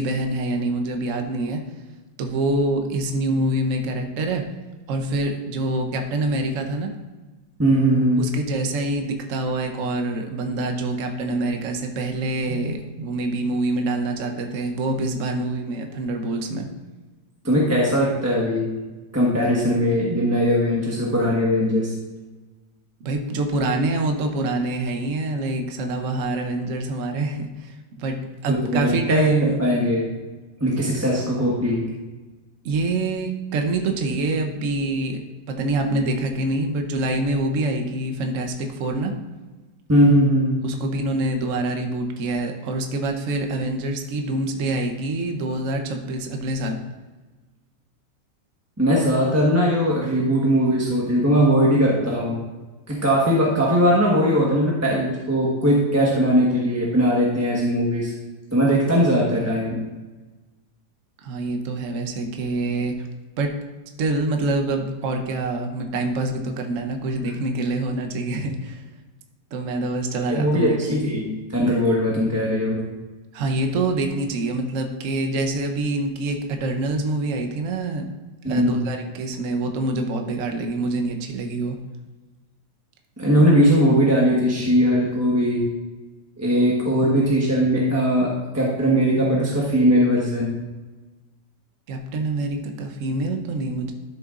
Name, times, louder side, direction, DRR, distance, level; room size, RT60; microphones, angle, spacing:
voice 1, 0.0-1.6 2.2-4.4 4.9-6.9 8.2-16.7 23.0-28.2 28.4-29.8 32.6-35.2 35.5-39.1 40.6-46.8 61.2-63.1 63.4-63.5 64.0-68.8 69.5-71.0 73.3-78.1 78.5-81.8 91.9-93.9, right 2 dB, 50° right, 4 dB, 1.1 m, -25 dB
voice 2, 7.6-8.3 17.4-18.7 19.1-21.9 28.5-30.1 30.6-31.8 39.9-40.6 48.8-52.4 52.9-58.1 58.5-59.8 70.3-72.8 78.4-78.8 83.2-85.7 86.4-90.5, equal, 10° right, -4 dB, 1.0 m, -20 dB
12.0 x 6.9 x 2.5 m, 1.2 s
omnidirectional pair, 2.0 m